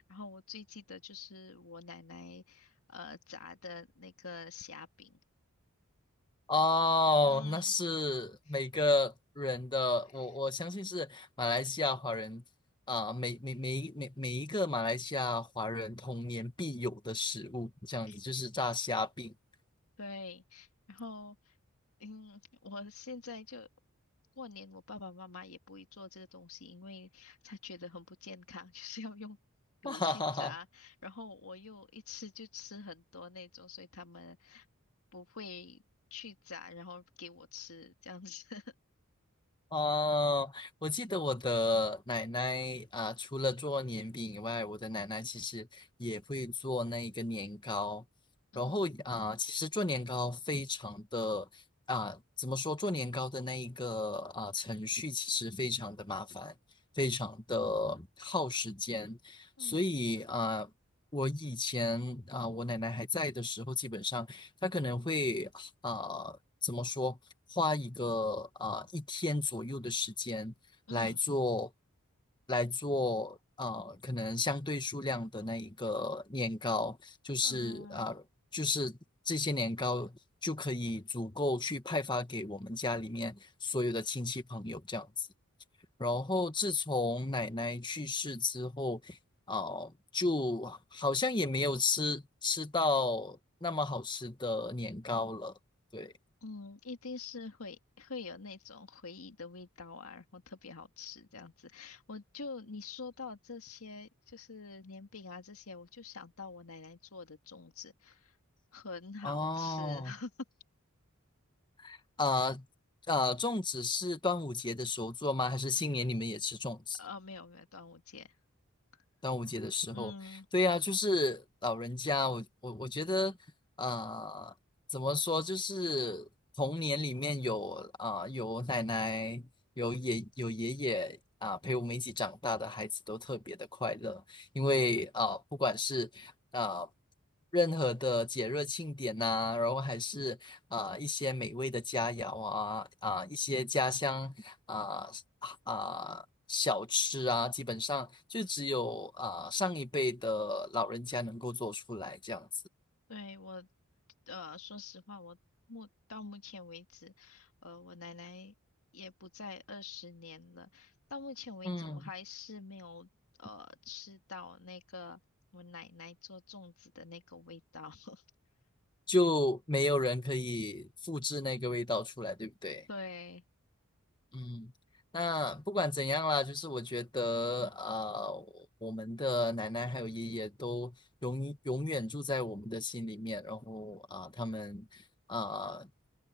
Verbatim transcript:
然后我最记得就是我奶奶呃炸的那个虾饼。哦，那嗯是每个人的，我我相信是马来西亚华人啊、每每每一每每一个马来西亚华人童年必有的食物，这样子就是炸虾饼。对，然后嗯，我现在就过年，我爸爸妈妈也不会做这个东西，因为他觉得很不健康，就是要用哈油去哈哈。炸。然后我又一吃就吃很多那种，所以他们不会去炸，然后给我吃这样子。哦，我记得我的奶奶啊、除了做年饼以外，我的奶奶其实也会做那个年糕。然后嗯啊、其实做年糕非常的啊、怎么说？做年糕的那一个啊、程序其实非常的麻烦，非常的耗时间。所嗯以啊、我以前啊、我奶奶还在的时候，基本上她可能会啊、怎么说？花一个啊、一天左右的时间来嗯做来做呃可能相对数量的那一个年糕，就是啊、嗯就是这些年糕就可以足够去派发给我们家里面所有的亲戚朋友这样子。然后自从奶奶去世之后，哦、就好像也没有吃吃到那么好吃的年糕了。对。嗯，一定是会会有那种回忆的味道啊，然后特别好吃这样子。我就你说到这些，就是年饼啊这些，我就想到我奶奶做的粽子很好吃。哦，啊啊，粽子是端午节的时候做吗？还是新年你们也吃粽子？呃，没有没有，端午节。端午节的时候，嗯对呀、就是老人家，我我我觉得，啊，怎么说，就是童年里面有啊、有奶奶，有爷有爷爷啊、陪我们一起长大的孩子都特别的快乐，因为啊、不管是啊、任何的节日庆典呐、然后还是啊、一些美味的佳肴啊啊、一些家乡啊。啊、小吃啊，基本上就只有啊、上一辈的老人家能够做出来这样子。对，我，呃，说实话，我目到目前为止，呃，我奶奶也不在二十年了。到目前为止，我嗯，还是没有呃吃到那个我奶奶做粽子的那个味道。就没有人可以复制那个味道出来，对不对？对，嗯，那不管怎样啦，就是我觉得，呃，我们的奶奶还有爷爷都永永远住在我们的心里面，然后啊、他们啊、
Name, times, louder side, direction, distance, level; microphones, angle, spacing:
voice 1, 0.0-5.2 7.3-7.7 18.1-18.2 20.0-21.5 22.0-23.7 24.4-29.4 29.8-34.7 35.1-35.8 36.1-38.7 48.5-49.0 59.6-59.8 70.9-71.2 77.4-78.1 96.4-108.4 108.7-110.3 117.0-118.3 119.9-120.5 153.1-153.7 154.3-155.4 155.7-158.5 158.9-163.1 163.4-165.2 165.5-168.2 172.9-173.4, left 4 dB, 85° left, 2.0 m, -46 dB
voice 2, 6.5-12.4 12.9-19.3 29.8-30.5 39.7-48.0 48.5-51.6 51.9-56.5 56.9-60.7 61.1-67.2 67.5-70.5 70.9-71.7 72.5-78.2 78.5-79.0 79.2-85.3 86.0-89.2 89.5-95.5 95.9-96.1 109.2-110.1 111.8-112.6 113.1-117.0 119.2-120.1 120.5-123.4 123.8-124.5 124.9-126.3 126.6-129.5 129.8-136.9 137.5-152.5 161.6-162.0 169.1-172.9 174.3-174.7 175.1-180.9 181.2-185.0 185.3-185.9, left 2 dB, 20° left, 1.5 m, -33 dB
head